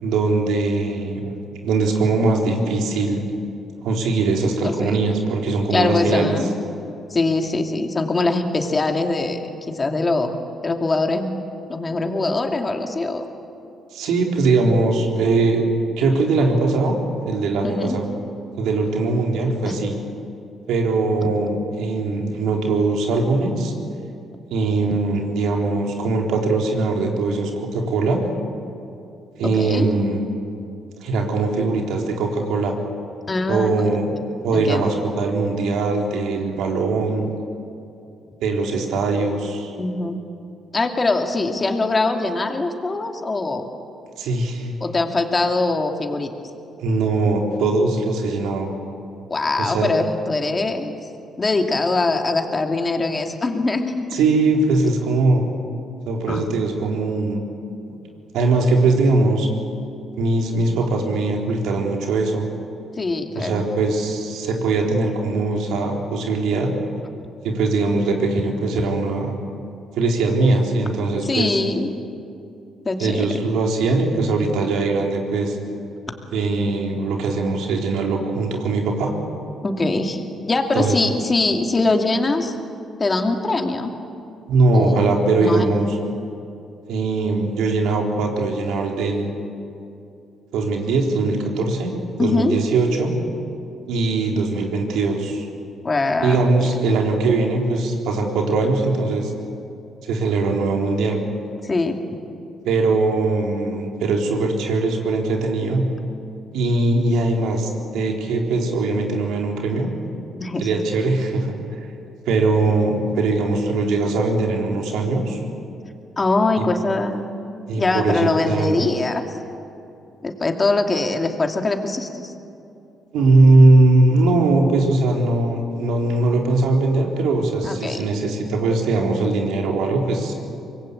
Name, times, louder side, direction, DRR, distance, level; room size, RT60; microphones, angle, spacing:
voice 1, 0.0-1.3 1.6-3.2 3.8-6.4 13.9-15.6 16.0-17.0 17.2-18.1 18.6-20.0 20.7-23.7 24.5-28.2 29.4-30.2 31.0-32.7 33.5-34.1 34.4-37.3 38.4-39.7 44.2-44.7 46.8-48.7 49.6-49.9 54.1-55.4 56.1-57.4 57.9-58.0 58.3-59.5 60.2-62.5 63.4-66.7 67.4-69.3 69.9-71.6 73.0-75.6 76.3-79.1 80.7-81.0 84.5-86.0 86.9-89.3 90.5-93.1 93.9-95.5 96.2-99.3 100.0-101.2 102.6-105.8 106.5-109.9 110.6-111.6 112.2-115.4 116.6-116.7 117.7-118.8 123.1-130.3, right 3 dB, 85° right, 1 dB, 3.8 m, -20 dB
voice 2, 4.6-5.0 5.7-6.5 7.1-10.3 10.6-11.3 11.7-13.2 17.6-18.0 19.7-19.8 29.4-29.9 33.3-33.7 34.5-34.9 39.8-40.2 40.7-43.6 44.8-46.3 49.3-50.9 51.4-54.1 56.3-56.4 63.0-63.6 71.2-71.9 72.8-73.3 79.6-80.2 80.5-82.5 83.0-84.0 84.7-85.0 85.4-85.7 92.2-92.6 95.8-96.7 101.6-102.0 110.4-110.7 116.2-117.3 117.8-119.2 120.2-122.3 127.6-128.1, left 3 dB, 30° left, 4 dB, 2.7 m, -22 dB
24.5 x 22.0 x 8.7 m, 2.6 s
cardioid pair, 90°, 0 cm